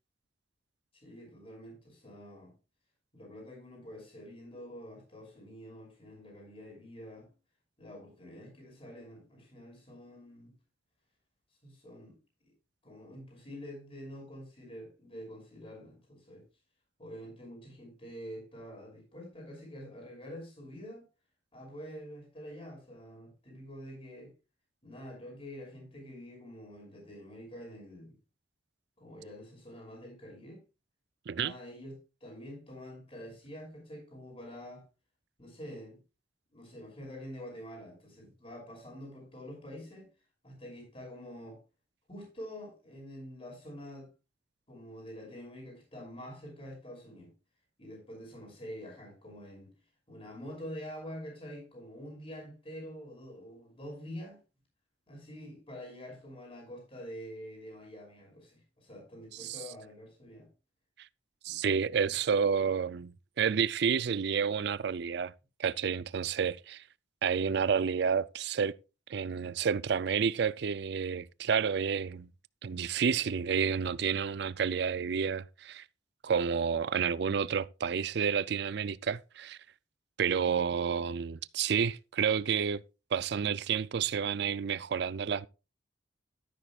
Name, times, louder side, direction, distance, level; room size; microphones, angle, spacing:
voice 1, 0.9-2.5 3.1-7.3 7.8-10.5 11.6-12.2 12.4-12.5 12.8-16.4 17.0-21.0 21.5-24.3 24.8-28.2 29.0-30.6 31.3-34.9 35.4-36.0 36.5-40.1 40.4-41.6 42.1-44.1 44.7-47.3 47.8-49.7 50.1-54.4 55.1-60.5 61.5-61.6 62.0-62.1, equal, 30° left, 5.9 m, -46 dB
voice 2, 61.4-65.3 65.6-66.8 67.2-68.7 69.1-72.3 72.6-75.8 76.2-79.6 80.2-82.8 83.1-85.5, right 6 dB, 60° right, 0.4 m, -30 dB
13.0 x 10.5 x 2.4 m
head